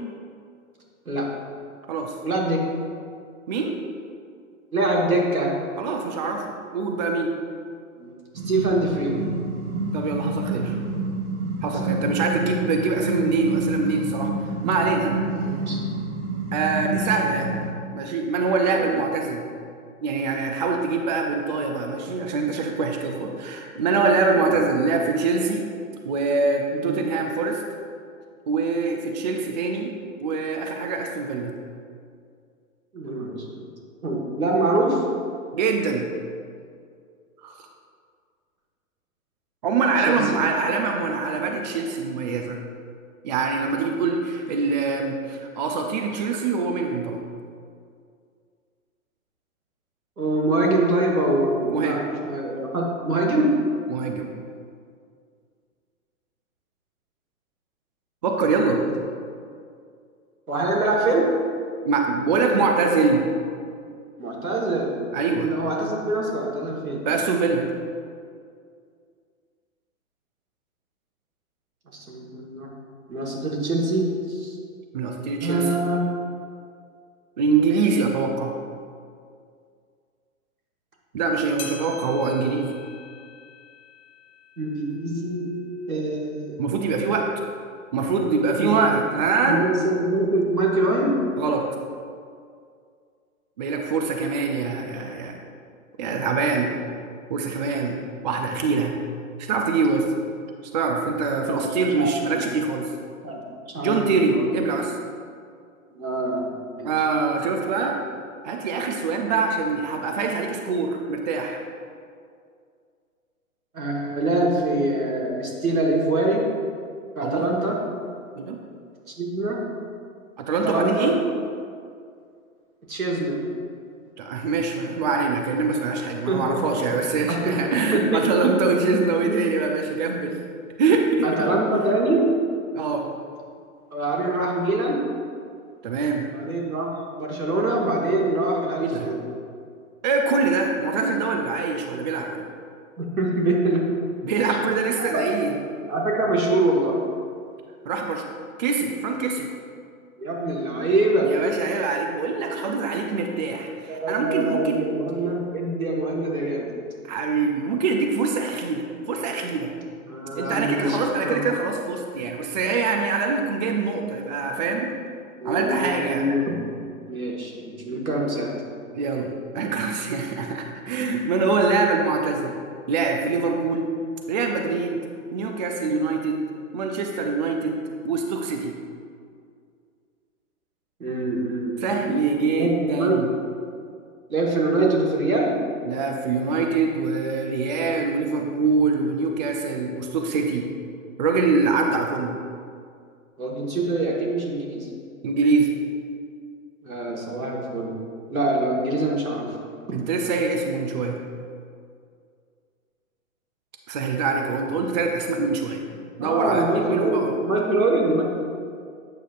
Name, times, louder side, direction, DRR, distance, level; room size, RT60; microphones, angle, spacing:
voice 1, 2.2-2.6 4.7-5.5 8.0-8.1 8.5-9.2 11.7-12.1 15.4-15.8 18.7-18.9 24.3-24.5 26.7-26.9 32.9-33.6 34.0-35.0 40.1-40.2 50.2-53.5 58.5-58.9 60.5-61.3 64.2-65.0 65.4-67.0 71.9-72.7 73.1-74.6 75.4-76.0 84.6-85.5 85.9-86.6 88.6-88.8 89.4-91.2 101.4-101.7 102.0-102.5 103.2-103.4 103.7-104.5 105.9-106.5 106.8-106.9 113.7-116.4 117.2-117.8 119.2-119.6 120.6-121.1 122.9-123.4 126.3-126.9 127.3-127.5 127.9-128.5 129.0-129.4 131.2-132.3 133.9-135.0 136.3-139.2 143.0-143.8 144.5-144.6 145.1-145.5 145.9-147.0 150.2-151.3 153.9-156.7 160.1-161.4 165.4-166.7 167.0-168.5 181.0-183.2 184.3-185.5 193.4-194.9 196.8-198.0 198.3-199.6 206.2-208.2, right 2 dB, 80° right, -2 dB, 1.5 m, -24 dB
voice 2, 3.5-3.8 5.8-7.3 9.9-10.8 11.6-14.3 14.6-15.2 16.5-17.5 17.9-19.4 20.0-25.6 26.1-27.6 28.5-31.5 35.5-36.1 37.4-37.7 39.6-42.6 43.2-47.2 51.7-52.0 53.9-54.3 58.2-58.8 61.8-63.3 65.1-65.5 67.1-67.7 74.9-75.7 77.4-78.5 81.1-82.8 86.6-87.3 87.9-89.6 91.4-91.7 93.6-95.4 96.0-96.7 97.3-99.0 99.4-100.1 100.7-102.9 103.8-104.9 106.8-108.0 108.4-111.6 117.2-117.4 118.4-118.6 120.4-121.2 124.2-130.5 130.8-131.6 132.7-133.1 135.8-136.3 138.8-139.1 140.0-142.4 144.2-145.5 147.8-148.3 148.6-149.5 151.2-154.8 157.0-159.7 160.3-164.9 165.4-166.2 168.9-172.6 172.9-173.8 174.3-175.0 175.3-176.4 176.7-177.8 178.0-178.8 181.8-183.3 185.8-190.7 191.2-192.4 195.2-195.7 199.9-201.2 203.9-205.8 206.2-207.3, right 4 dB, 35° right, 3 dB, 0.4 m, -24 dB
sound 1, 8.4-17.7, right 2 dB, 55° right, 1.1 m, -28 dB
sound 2, 81.6-86.2 86.7-86.8 87.6-87.7 88.7-88.8, left 7 dB, 55° left, 0.6 m, -44 dB
8.3 x 6.2 x 2.4 m, 2.2 s
figure-of-eight pair, 115°, 42 cm